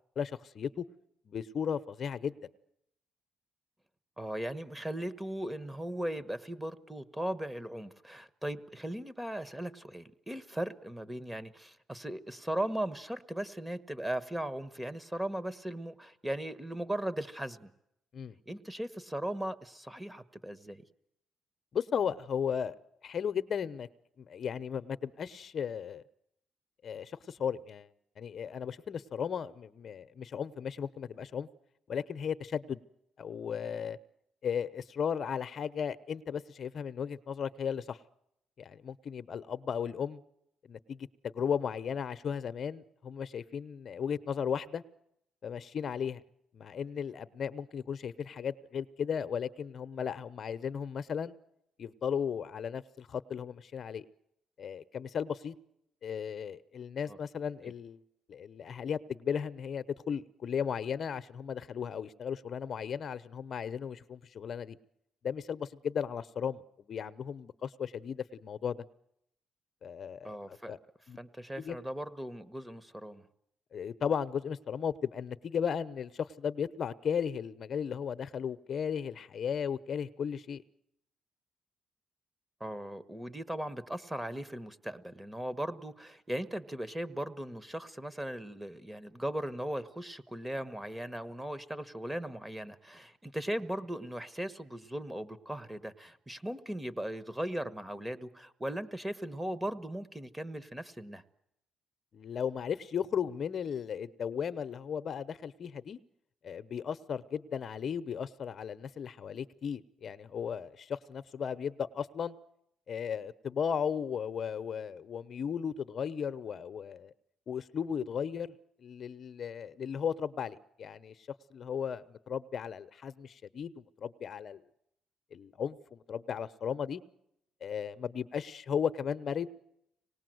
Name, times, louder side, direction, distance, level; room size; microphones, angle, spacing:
voice 1, 0.2-0.8 1.3-2.3 18.1-18.4 21.7-22.8 23.0-23.9 24.2-26.0 26.8-27.9 28.2-31.5 31.9-32.8 33.2-34.0 34.4-38.0 38.6-40.2 40.6-44.8 45.4-46.2 46.5-51.3 51.8-54.0 54.6-55.5 56.0-58.0 58.3-64.8 65.2-66.6 66.9-68.8 69.8-70.8 71.1-71.2 71.6-71.8 73.7-80.6 102.1-106.0 106.4-112.3 112.9-117.1 117.5-118.5 118.8-124.6 125.3-127.0 127.6-129.5, left 7 dB, 55° left, 0.9 m, -35 dB
voice 2, 4.2-17.7 18.5-20.8 57.1-57.2 70.2-70.7 71.2-73.2 82.6-101.2, right 1 dB, 10° right, 1.4 m, -38 dB
25.5 x 19.0 x 7.9 m
cardioid pair, 90°, 0 cm